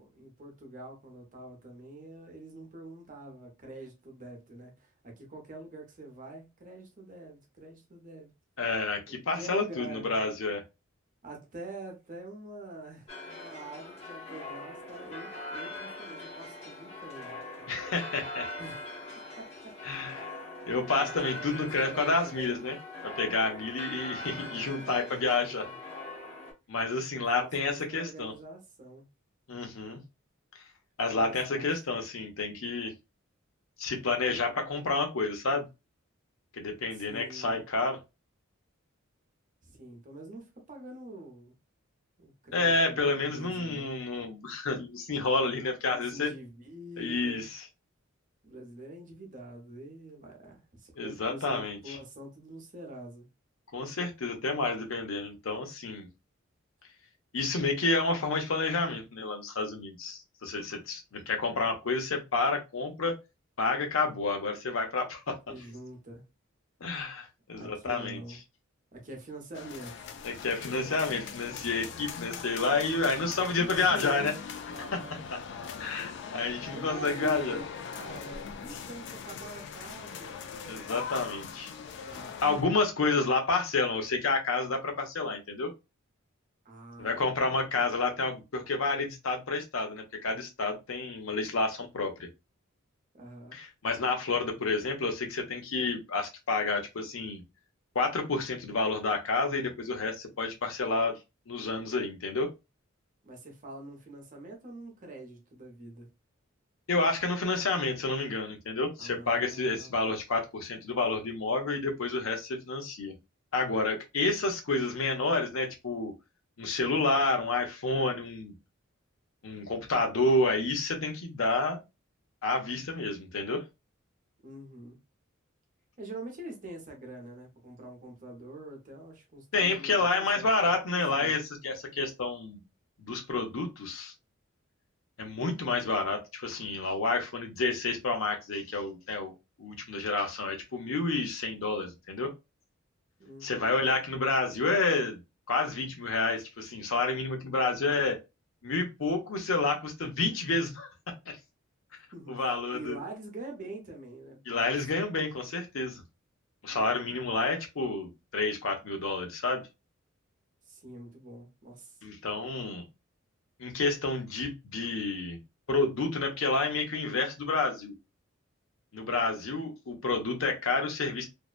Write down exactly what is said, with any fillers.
Em Portugal, quando eu estava também, eles não perguntavam crédito, débito, né? Aqui, qualquer lugar que você vai, crédito, débito, crédito, débito. É, aqui parcela tudo no Brasil, é. Até, até uma, uma água que já pegamos, tá aí, eu passo tudo no crédito. Eu passo também tudo no crédito por causa das milhas, né? Pra pegar a milha e, e juntar pra viajar. Mas assim, lá tem essa questão. Uhum. Mas lá tem essa questão, assim, tem que se planejar para comprar uma coisa, sabe? Porque depender, Sim. né, que sai caro. Sim, pelo menos não fica pagando o crédito. É, pelo menos não, não, não se enrola ali, né? Porque às vezes você... Isso. O brasileiro é endividado. E, Exatamente. A população tudo no Serasa. Com certeza, até mais dependendo. Então, assim... Isso meio que é uma forma de planejamento, né, lá nos Estados Unidos. Se você, você quer comprar uma coisa, você para, compra, paga, acabou. Agora você vai para a próxima. Junta. Exatamente. Aqui é financiamento. Aqui é financiamento. Financiei aqui, financiei lá e aí não sobra dinheiro para viajar, né? Aí a gente não consegue viajar. Exatamente. Algumas coisas lá parcelam. Eu sei que a casa dá para parcelar, entendeu? Você vai comprar uma casa lá, tem, porque varia de estado para estado, né? Porque cada estado tem uma legislação própria. Uhum. Mas na Flórida, por exemplo, eu sei que você tem que, acho que pagar, tipo assim, quatro por cento do valor da casa e depois o resto você pode parcelar nos anos aí, entendeu? Mas você fala num financiamento ou num crédito da vida? Eu acho que é no financiamento, se eu não me engano, entendeu? Você uhum. paga esse, esse valor de quatro por cento do valor do imóvel e depois o resto você financia. Agora, essas coisas menores, né? Tipo... um celular, um iPhone, um, um computador, aí você tem que dar à vista mesmo, entendeu? Uhum. É, geralmente eles têm essa grana, né? Pra comprar um computador, até eu acho que uns... Tem, porque lá é mais barato, né? Lá essa, essa questão dos produtos é muito mais barato. Tipo assim, lá o iPhone dezesseis Pro Max aí, que é o, é o último da geração, é tipo mil e cem dólares, entendeu? Uhum. Você vai olhar aqui no Brasil, é... quase vinte mil reais, tipo assim, o salário mínimo aqui no Brasil é mil e pouco, sei lá, custa vinte vezes mais o valor. E do... lá eles ganham bem também, né? E lá eles ganham bem, com certeza. O salário mínimo lá é tipo três, quatro mil dólares, sabe? Sim, é muito bom. Nossa. Então, em questão de, de produto, né? Porque lá é meio que o inverso do Brasil. No Brasil, o produto é caro, o serviço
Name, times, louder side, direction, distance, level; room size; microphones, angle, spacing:
voice 1, 0.0-8.3 9.4-10.2 11.2-17.8 18.6-18.9 19.4-19.7 20.2-20.4 20.9-22.7 24.1-25.8 27.1-29.1 31.1-31.7 36.9-37.6 39.6-41.5 42.2-44.0 45.9-47.5 48.4-53.3 65.5-66.2 67.6-68.4 68.9-70.1 73.4-74.4 74.7-75.3 76.7-80.4 82.0-82.3 86.6-87.2 93.1-93.6 103.2-106.1 109.0-109.9 124.4-125.0 126.0-131.5 143.2-143.7 152.1-152.4 152.7-154.7 156.7-157.1 160.6-161.9, right 2 dB, 40° right, 0.8 m, -45 dB
voice 2, 8.6-10.6 17.7-18.5 19.8-20.3 20.6-22.8 23.0-25.7 26.7-28.3 29.5-30.0 31.0-32.9 33.8-35.7 36.5-38.0 42.5-46.3 47.0-47.6 51.0-52.0 53.7-56.1 57.3-63.1 63.6-65.4 66.8-68.2 70.2-74.3 74.9-75.0 75.8-77.6 80.7-81.7 82.4-85.7 87.0-92.1 93.5-97.4 97.9-101.2 101.5-102.5 106.9-113.1 113.5-116.1 116.6-118.5 119.4-121.8 122.4-123.6 129.5-132.6 133.0-134.1 135.2-139.3 139.6-142.3 143.4-145.2 145.5-148.2 148.6-150.9 151.3-151.4 152.3-153.0 154.5-156.0 156.6-159.7 162.0-162.8 163.6-165.4 165.7-167.9 168.9-171.3, left 3 dB, 85° left, 0.7 m, -29 dB
sound 1, 13.1-26.5, left 2 dB, 30° left, 0.8 m, -42 dB
sound 2, 69.5-82.6, left 6 dB, 60° left, 0.3 m, -41 dB
2.6 x 2.1 x 2.3 m
head